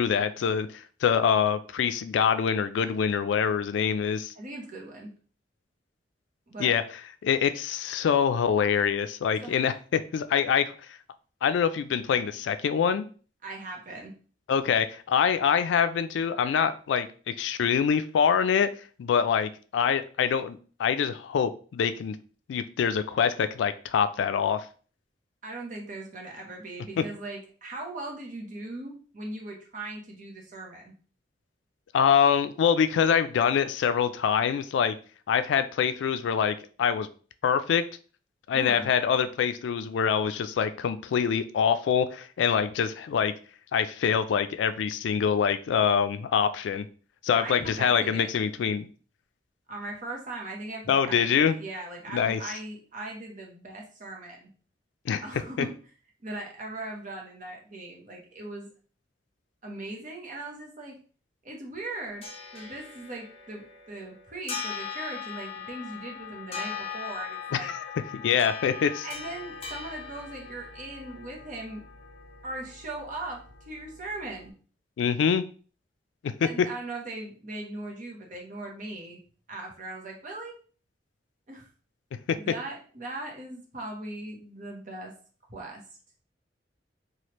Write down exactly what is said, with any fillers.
that to to uh Priest Godwin or Goodwin or whatever his name is. I think it's Goodwin. But Yeah, it, it's so hilarious. Like, so and I I I don't know if you've been playing the second one. I have been. Okay, I I have been too. I'm not like extremely far in it, but like I I don't I just hope they can. If there's a quest that could like top that off. I don't think there's gonna ever be because like how well did you do when you were trying to do the sermon? Um, well, because I've done it several times, like I've had playthroughs where like I was perfect, and I've Uh-huh. had other playthroughs where I was just like completely awful and like just like I failed like every single like um option. So I've I like just had like a perfected mix in it between. on my first time. I think I Oh, did perfected it. you? Yeah, like I Nice. I I did the best sermon um, that I ever have done in that game. Like it was amazing, and I was just like, it's weird that this is like the the priest of the church and like the things you did with him the night before, and it's like, Yeah, it's and then some of the girls that you're in with him are show up to your sermon, mm-hmm. and I don't know if they they ignored you, but they ignored me after. I was like, really? That that is probably the best quest.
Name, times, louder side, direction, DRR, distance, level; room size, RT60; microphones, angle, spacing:
voice 1, 0.0-4.3 6.6-6.8 7.2-10.7 11.4-13.0 14.5-17.1 17.4-18.7 19.0-22.2 22.5-24.7 31.9-35.0 35.3-37.1 37.4-37.8 38.5-43.3 43.7-46.9 47.2-48.9 50.9-51.6 52.1-52.5 55.1-55.2 55.6-55.7 67.5-67.8 68.1-69.1 75.0-75.4 76.2-76.7, left 7 dB, 85° left, 11 dB, 0.3 m, -25 dB
voice 2, 4.4-5.1 6.5-6.8 9.4-9.7 13.4-14.1 25.4-30.9 38.5-38.9 47.4-48.3 49.7-54.5 55.2-55.8 56.2-58.7 59.6-61.0 61.4-62.3 62.5-67.7 69.0-71.8 72.4-74.5 76.4-79.2 79.5-80.6 81.5-81.7 82.4-85.1 85.5-85.8, right 2 dB, 45° right, 0 dB, 0.9 m, -39 dB
sound 1, 61.9-74.5, left 6 dB, 35° left, 0.6 m, -40 dB
3.2 x 2.3 x 2.9 m, 0.40 s
head